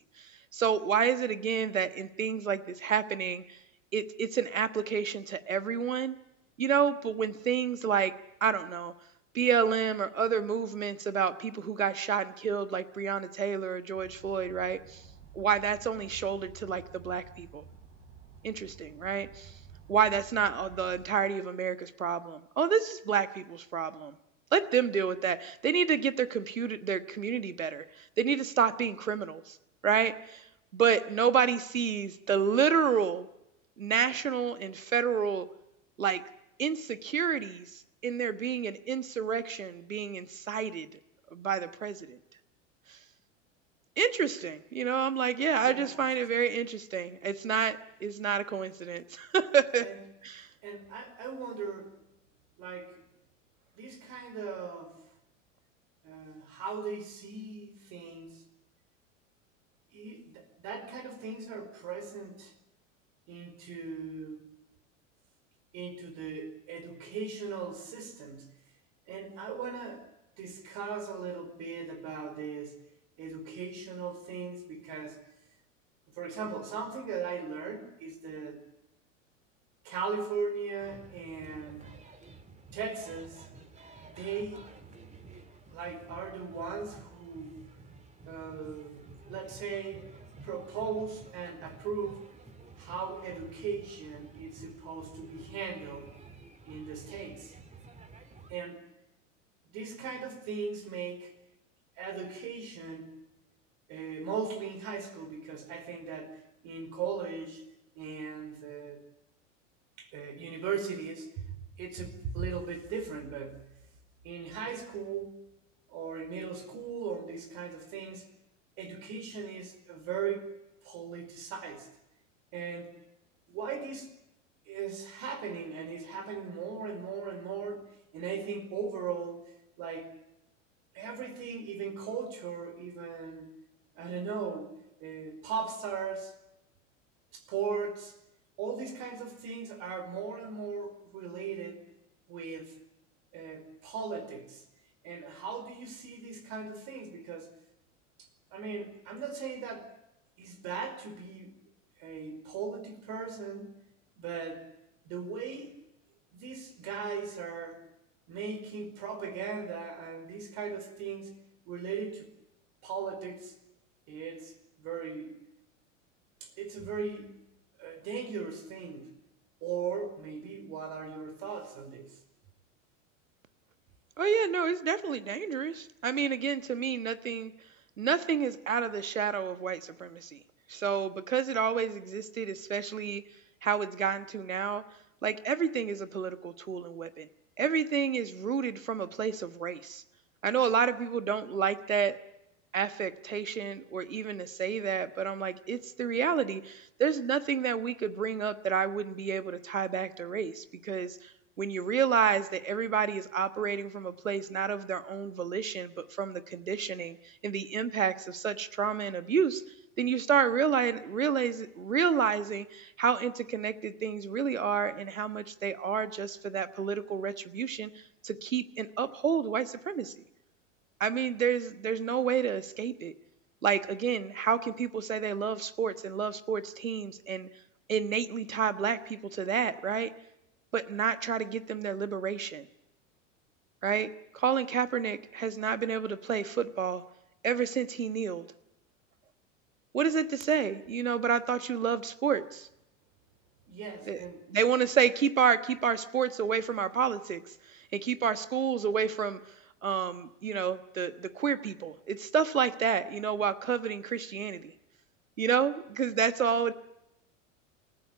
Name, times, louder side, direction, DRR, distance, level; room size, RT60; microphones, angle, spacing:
voice 1, 0.2-3.6 3.9-6.2 6.6-8.1 8.4-8.9 9.3-15.0 15.3-17.6 18.4-19.5 19.9-24.1 24.5-29.6 29.8-30.4 30.7-33.3 33.8-35.5 36.0-36.2 36.6-40.9 41.3-42.2 42.9-43.0 44.0-49.9 50.2-50.5 174.2-177.5 178.0-180.4 180.7-183.2 183.6-184.8 185.2-187.3 187.6-190.0 190.4-192.2 192.7-201.3 201.6-209.6 210.0-220.1 221.0-223.1 223.6-227.5 227.9-230.1 230.7-232.7 233.8-237.0 237.4-238.5 239.9-242.7 244.0-244.2 244.5-249.4 249.8-254.7 255.4-256.7, right 7 dB, 80° right, 13 dB, 1.4 m, -29 dB
sound 1, 13.9-21.2, right 6 dB, 65° right, 6.0 m, -52 dB
voice 2, 45.6-46.0 49.8-50.0 50.6-52.0 52.6-53.0 53.7-54.9 56.0-58.4 59.9-62.5 63.3-64.5 65.7-68.5 69.1-70.1 70.4-72.8 73.2-75.2 76.1-78.6 79.8-81.9 82.7-83.5 84.1-84.7 85.7-87.6 88.3-90.1 90.4-92.2 92.8-96.1 96.6-97.5 98.5-98.9 99.6-101.3 102.0-103.1 103.9-107.6 107.9-109.0 110.0-113.7 114.2-115.4 115.9-118.3 118.8-120.5 120.8-121.9 122.5-123.0 123.5-124.1 124.6-129.4 129.8-130.2 130.9-133.5 133.9-134.7 135.0-136.3 137.3-138.1 138.6-141.8 142.3-142.7 143.3-144.6 145.0-147.5 148.2-149.9 150.4-151.6 152.0-153.8 154.2-154.7 155.0-155.7 156.3-157.8 158.3-161.3 161.6-162.3 162.8-163.5 164.1-165.4 166.4-167.4 167.8-169.1 169.6-172.2 243.7-244.5, right 6 dB, 50° right, 9 dB, 5.2 m, -38 dB
sound 2, 80.8-98.5, right 4 dB, 15° right, 2.7 m, -52 dB
28.0 x 15.0 x 9.5 m, 0.87 s
figure-of-eight pair, 85°, 39 cm